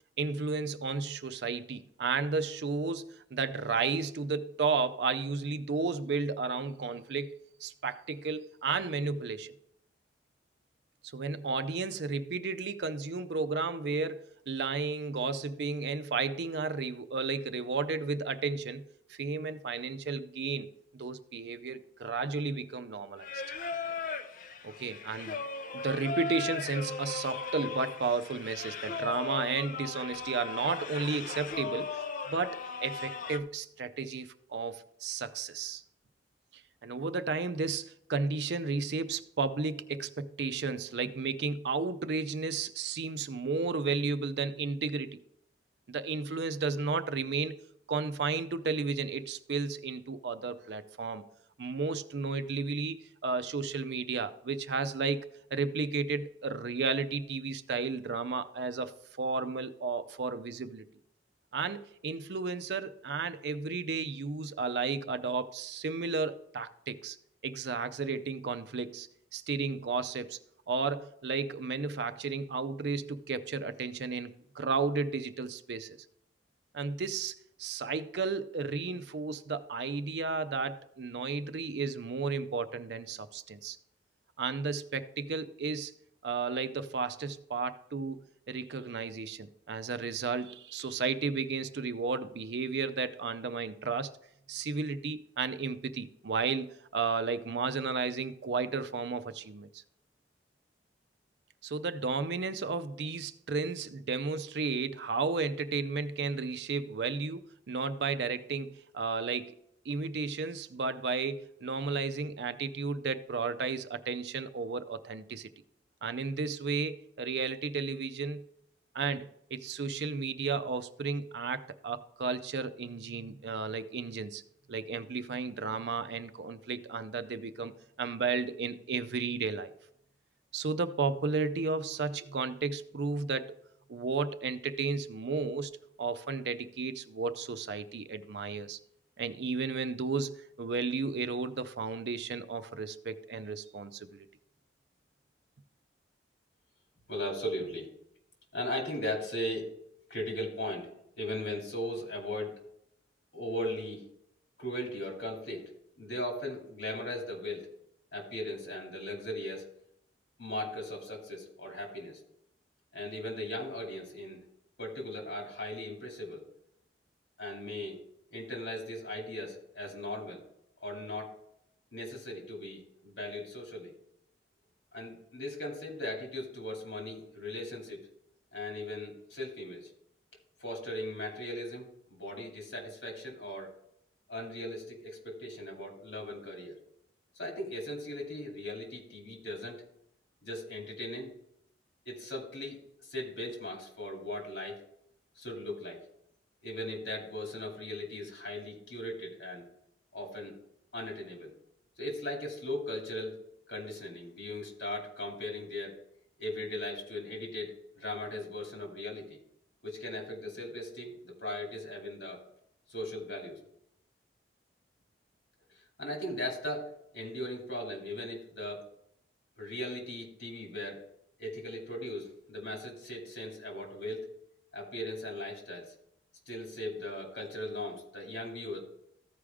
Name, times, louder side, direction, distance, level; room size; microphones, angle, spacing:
voice 1, 0.2-7.3 7.6-9.5 11.1-18.8 19.1-20.7 20.9-23.3 24.6-25.4 25.8-35.8 36.8-45.2 45.9-47.6 47.9-51.2 51.6-58.9 59.2-60.8 61.5-67.2 67.4-69.1 69.3-70.4 70.7-76.0 76.7-83.8 84.4-85.9 86.2-94.1 94.5-99.8 101.6-109.5 109.9-115.5 116.0-118.4 118.9-124.4 124.7-127.7 128.0-129.7 130.5-133.6 133.9-135.7 136.0-138.8 139.2-144.3, right 4 dB, 70° right, 0.5 m, -33 dB
Singing, 23.2-33.4, left 5 dB, 50° left, 0.5 m, -37 dB
voice 2, 147.1-147.9 148.5-149.7 150.1-152.5 153.3-154.0 154.6-155.6 156.0-157.7 158.1-159.6 160.4-162.2 162.9-164.4 164.8-166.4 167.4-168.0 168.3-170.4 170.8-171.4 171.9-173.9 174.9-178.0 178.5-179.9 180.6-183.7 184.3-186.8 187.4-189.8 190.4-191.3 192.1-194.8 195.4-196.0 196.6-199.7 200.1-200.6 200.9-201.5 202.0-203.4 203.7-206.0 206.4-209.4 209.8-212.4 212.9-213.6 216.0-218.9 219.6-221.0 221.4-224.3 224.7-225.9 226.5-228.8, left 1 dB, 85° left, 2.6 m, -38 dB
14.5 x 4.9 x 3.5 m
head